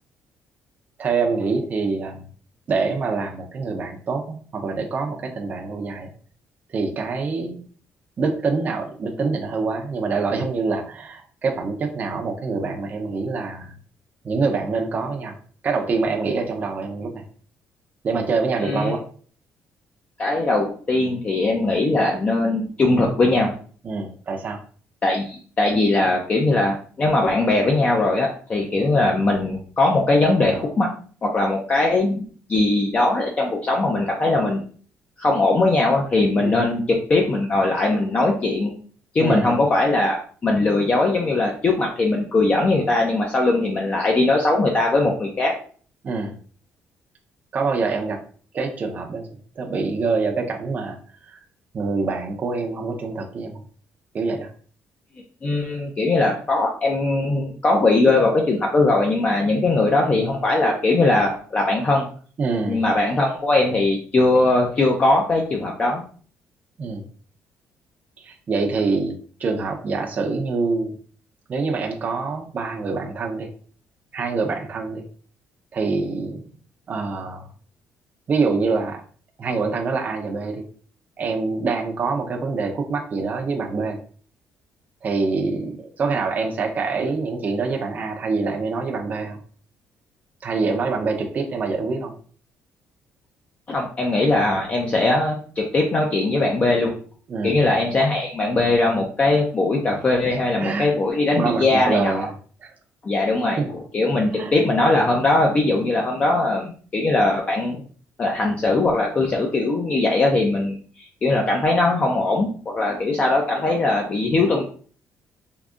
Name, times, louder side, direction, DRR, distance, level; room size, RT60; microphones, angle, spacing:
voice 1, 1.0-2.2 2.7-6.1 6.7-7.6 8.2-13.8 14.2-15.3 15.6-17.2 18.0-19.0 23.8-24.6 36.4-36.6 39.2-39.5 46.0-46.4 47.5-48.2 48.5-51.0 51.3-51.4 51.7-53.6 54.1-54.5 62.4-62.8 66.8-67.1 68.2-69.1 69.4-71.0 71.5-73.5 74.1-75.1 75.7-76.4 76.9-77.5 78.3-79.0 79.4-80.7 81.2-84.0 85.0-89.4 90.4-92.1 97.3-97.7 100.6-100.9 101.3-102.3 102.6-102.7 103.6-103.7 104.3-104.5, right 4 dB, 35° right, 2 dB, 0.5 m, -25 dB
voice 2, 18.6-18.9 20.2-23.5 25.0-30.9 31.2-34.6 35.2-38.7 39.1-45.5 55.4-62.1 62.7-66.0 93.7-96.9 97.4-102.3 103.0-103.6 103.9-107.8 108.2-114.6, left 2 dB, 30° left, 0 dB, 0.5 m, -20 dB
3.6 x 2.6 x 2.4 m, 0.44 s
cardioid pair, 130°, 5 cm